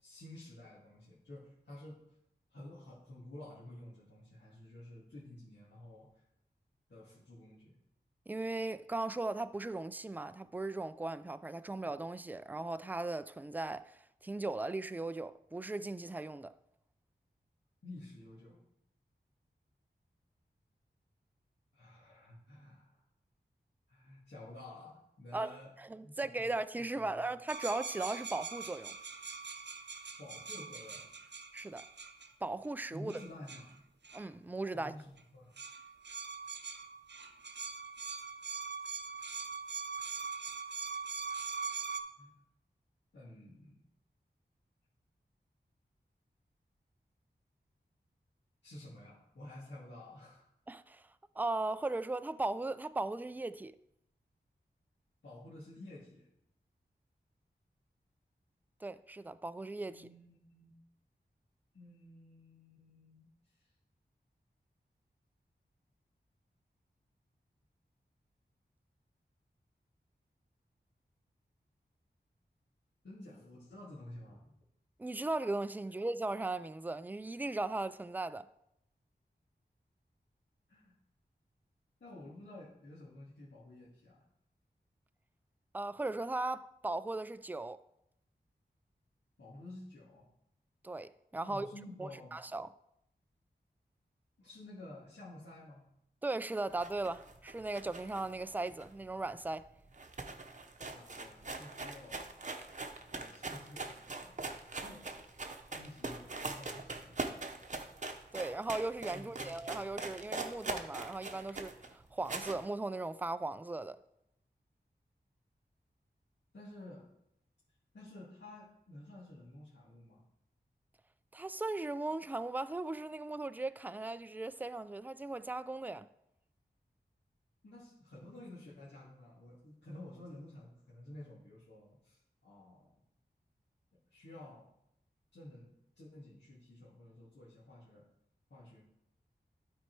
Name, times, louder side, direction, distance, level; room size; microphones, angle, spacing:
voice 1, 0.0-2.0 2.5-6.2 6.9-7.8 17.8-18.6 21.7-23.0 23.9-25.7 26.0-26.5 26.8-27.3 30.2-31.1 32.9-33.8 34.7-35.5 42.2-42.3 43.1-43.8 48.6-50.5 55.2-56.3 59.9-60.7 61.7-63.3 73.0-74.6 80.7-80.9 82.0-84.2 89.4-90.3 91.4-92.3 94.4-95.8 100.8-102.3 102.6-102.7 103.1-104.4 104.8-105.0 105.7-107.3 109.1-109.8 116.5-117.1 117.9-120.2 127.6-132.9 134.1-134.6 135.3-138.0 138.5-138.8, left 1 dB, 75° left, 2.1 m, -52 dB
voice 2, 8.3-16.5 25.3-29.0 31.5-31.8 32.4-33.1 34.1-34.9 50.7-51.0 51.4-53.7 58.8-60.1 75.0-78.5 85.7-87.8 90.8-91.7 92.0-92.7 96.2-99.7 108.3-114.0 121.3-126.1, right 2 dB, 10° right, 0.3 m, -38 dB
sound 1, 27.5-32.3 33.1-33.7 34.0-34.2 35.2-35.3 35.6-42.0, right 5 dB, 75° right, 0.7 m, -42 dB
sound 2, 96.7-99.4 99.6-99.7 99.9-112.6, right 3 dB, 45° right, 0.8 m, -42 dB
12.0 x 4.4 x 4.5 m
wide cardioid pair, 85°, 18 cm